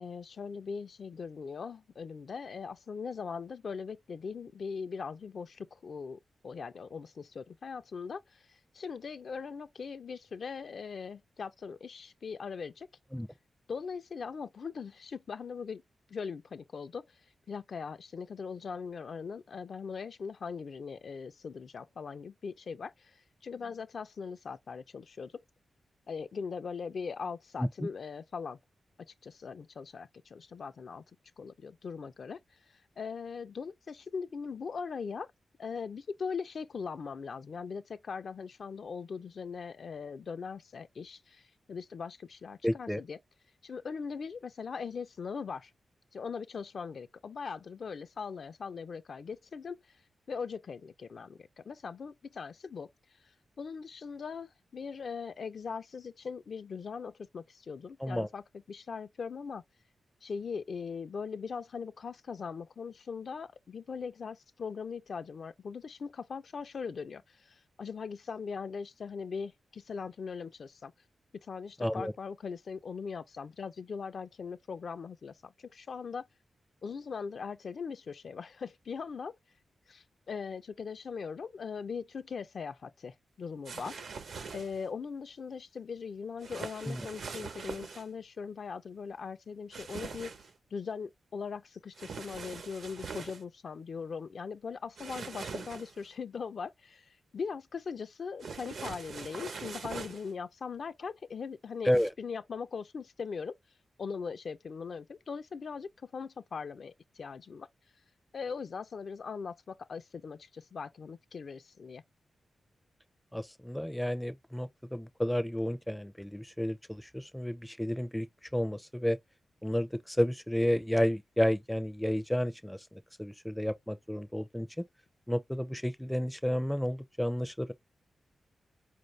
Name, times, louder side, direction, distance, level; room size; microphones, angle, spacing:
voice 1, 0.0-12.9 13.7-15.8 16.1-17.0 17.5-23.2 23.4-25.3 26.1-28.6 29.2-31.0 31.4-32.4 32.7-35.3 35.6-43.2 43.6-45.7 46.1-49.8 50.3-52.9 53.6-58.4 58.7-59.6 60.2-70.9 71.4-76.3 76.8-79.3 79.9-84.0 84.5-90.3 90.7-101.9 102.2-103.5 104.0-107.7 108.3-112.0, left 5 dB, 55° left, 0.5 m, -40 dB
voice 2, 42.6-43.0 58.0-58.3 71.8-72.1 86.8-87.0 101.9-102.1 113.3-119.2 119.6-124.9 125.3-127.7, equal, 5° left, 0.5 m, -31 dB
sound 1, 83.7-84.9 86.4-88.1 89.7-90.5 92.0-93.4 95.0-96.1 98.4-100.3 101.9-102.1, right 5 dB, 70° right, 0.9 m, -42 dB
4.7 x 2.5 x 3.2 m
wide cardioid pair, 130°, 0 cm